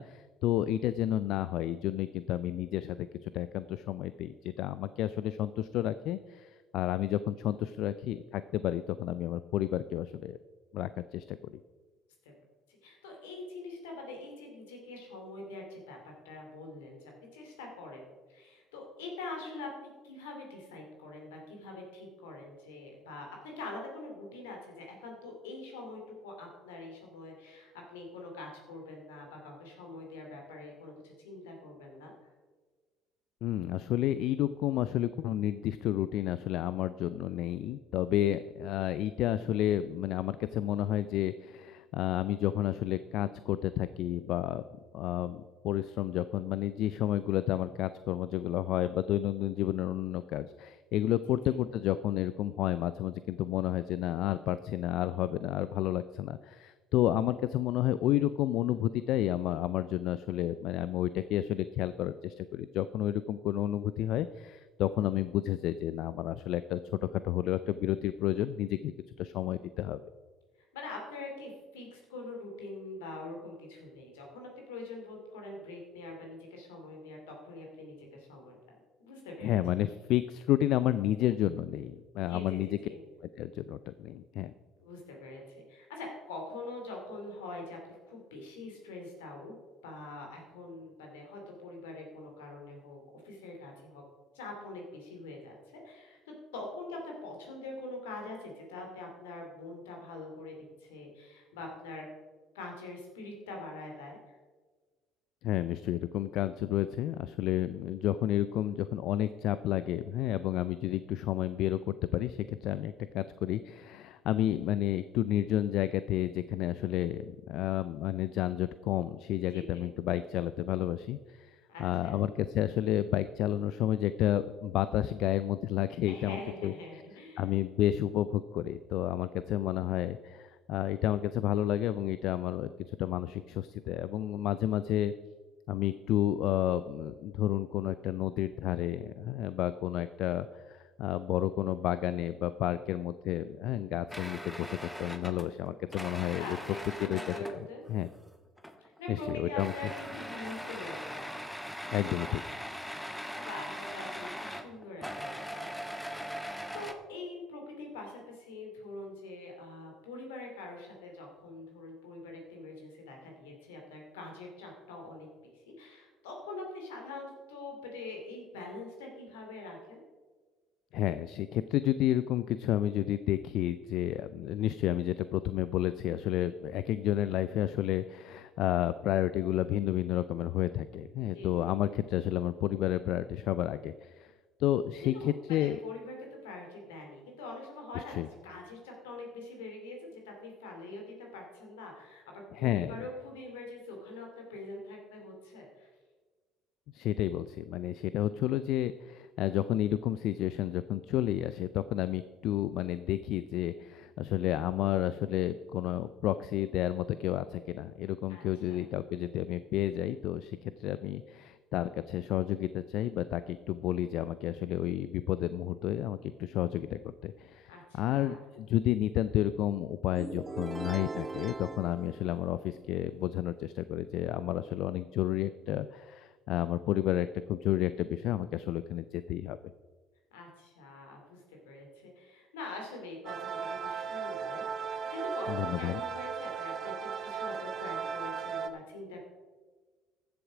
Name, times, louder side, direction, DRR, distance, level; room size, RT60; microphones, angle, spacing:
voice 1, 0.0-10.4 10.7-11.5 33.4-44.6 44.9-66.8 67.2-70.0 79.4-82.8 83.2-84.5 105.4-126.7 127.4-135.1 135.7-146.6 147.0-147.6 147.9-148.1 149.1-149.7 151.9-152.4 170.9-184.3 184.6-185.8 187.9-188.3 192.5-193.0 196.9-229.6 235.5-236.0, left 12 dB, 65° left, 15 dB, 0.4 m, -31 dB
voice 2, 12.8-16.0 16.2-18.0 18.3-32.1 51.3-51.6 70.7-79.6 82.1-83.0 84.8-89.5 89.8-93.0 93.2-94.0 94.3-96.2 96.5-102.0 102.5-104.4 119.5-119.9 121.7-122.1 126.1-127.5 146.4-147.8 148.8-151.5 153.3-155.9 156.7-165.3 165.5-170.0 181.3-181.7 185.1-186.2 186.4-188.1 188.4-195.9 208.3-208.8 217.7-218.4 230.3-234.6 235.1-236.9 237.2-239.2, left 2 dB, 85° left, 2 dB, 2.6 m, -44 dB
sound 1, 144.1-147.6 148.6-149.0 149.3-156.9, equal, 5° left, 1.3 m, -40 dB
sound 2, 220.2-223.0, right 3 dB, 25° right, 0.7 m, -40 dB
sound 3, 233.2-238.7, right 6 dB, 50° right, 1.0 m, -36 dB
14.5 x 7.0 x 4.9 m, 1.3 s
hypercardioid pair, 60°, 0 cm